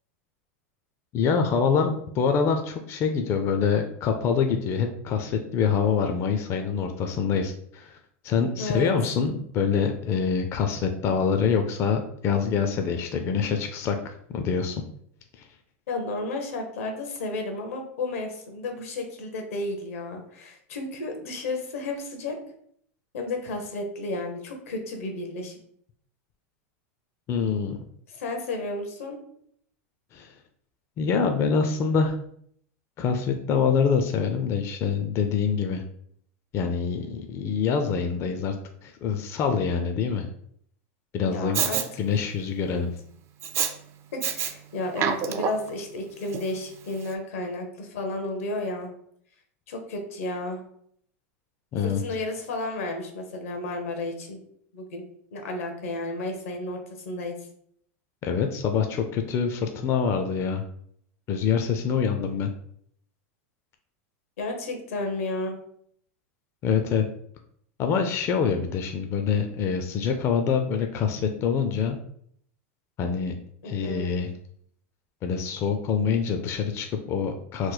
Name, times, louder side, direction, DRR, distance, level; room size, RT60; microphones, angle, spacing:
voice 1, 1.1-8.0 8.2-14.8 15.3-15.5 27.3-27.9 30.1-30.4 31.0-32.2 33.0-35.8 36.5-38.5 38.8-40.3 41.1-42.9 51.7-52.0 58.2-60.6 61.3-62.5 66.6-67.0 67.8-72.0 73.0-73.3 73.6-74.3 75.2-77.7, left 6 dB, 35° left, 5 dB, 0.4 m, -25 dB
voice 2, 8.6-8.9 15.9-22.4 23.1-25.6 28.1-29.2 41.2-41.8 42.6-42.8 44.1-48.9 49.7-50.6 51.8-54.4 54.7-55.0 55.3-56.8 57.0-57.3 64.4-65.6 73.6-74.1, left 2 dB, 85° left, 4 dB, 0.8 m, -32 dB
Respiratory sounds, 41.5-41.9 43.4-43.7 44.2-44.5 44.9-45.7 46.3-46.4, right 8 dB, 35° right, 0.4 m, -26 dB
3.1 x 2.1 x 3.8 m, 0.66 s
hypercardioid pair, 115°, 7 cm